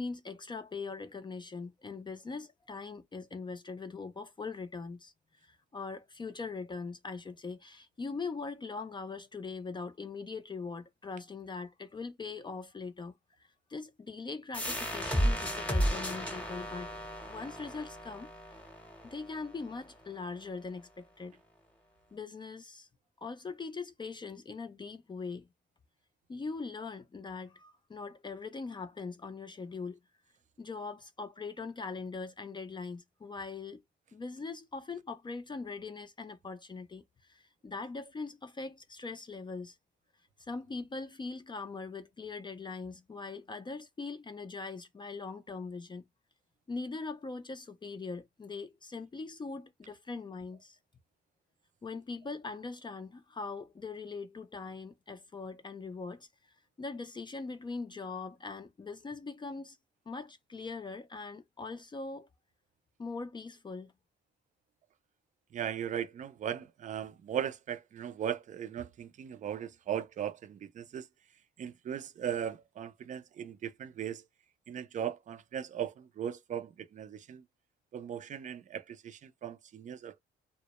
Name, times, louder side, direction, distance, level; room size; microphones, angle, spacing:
voice 1, 0.0-5.1 5.4-13.1 13.7-16.9 17.3-18.3 19.0-21.4 22.1-22.9 23.2-25.5 26.3-30.0 30.6-33.8 34.1-39.8 40.4-46.0 46.7-50.8 51.8-56.3 56.8-59.8 60.1-62.3 63.0-63.9, left 4 dB, 25° left, 0.4 m, -41 dB
sound 1, 14.5-19.9, equal, 5° left, 0.8 m, -34 dB
voice 2, 65.5-71.1 71.6-74.2 74.7-77.4 77.9-80.2, right 9 dB, 40° right, 0.4 m, -38 dB
2.1 x 2.0 x 2.9 m
cardioid pair, 90°, 20 cm